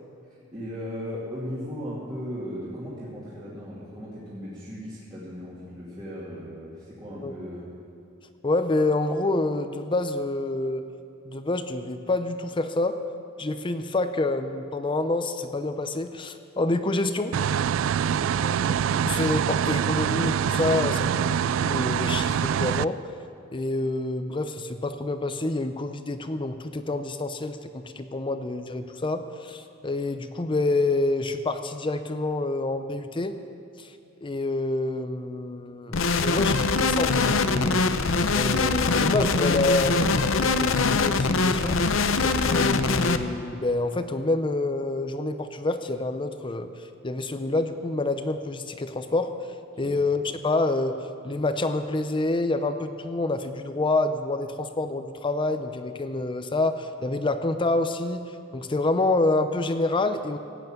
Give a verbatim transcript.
Et heu, au niveau un peu, heu, de comment tu es rentré là-dedans? Genre comment tu es tombé dessus? Qu'est-ce qui t'a donné envie de le faire? Heu, c'est quoi un peu, heu Ouais, ben en gros, euh, de base, euh, de base, je devais pas du tout faire ça. J'ai fait une fac euh, pendant un an, ça s'est pas bien passé, en éco-gestion. Fait porter économie et tout ça, euh, sachant que du coup, euh, les chiffres et tout avant. Et euh, bref, ça s'est pas trop bien passé. Il y a eu le Covid et tout, donc tout était en distanciel. C'était compliqué pour moi de gérer tout ça. Et du coup, ben, je suis parti directement euh, en B U T. Et, euh, et ouais, j'ai trouvé ça en fait un peu, un peu dommage, quoi, la- le- l'éducation. Et ben, en fait, aux mêmes euh, journées portes ouvertes, il y avait un autre, euh, il y avait celui-là, du coup, management, logistique et transport. Et euh, je sais pas, euh, les matières me plaisaient, il y avait un peu de tout. On a fait du droit, du droit des transports, droit du travail, donc il y avait quand même euh, ça. Il y avait de la compta aussi. Donc c'était vraiment euh, un peu général. Et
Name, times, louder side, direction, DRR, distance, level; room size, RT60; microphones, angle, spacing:
voice 1, 0.5-7.7 18.3-18.6 49.7-49.9, equal, 25° right, -10 dB, 2.7 m, -37 dB
voice 2, 8.4-10.8 11.3-13.0 13.4-17.3 19.0-23.0 23.5-33.4 33.8-33.9 34.2-37.8 38.3-41.8 42.2-49.3 49.8-51.0 51.2-60.4, left 2 dB, 25° left, 9 dB, 0.6 m, -27 dB
sound 1, 17.3-22.9, right 8 dB, 70° right, 0.3 m, -25 dB
sound 2, 35.9-43.2, left 4 dB, 70° left, 0.7 m, -23 dB
16.5 x 8.2 x 9.0 m, 2.5 s
head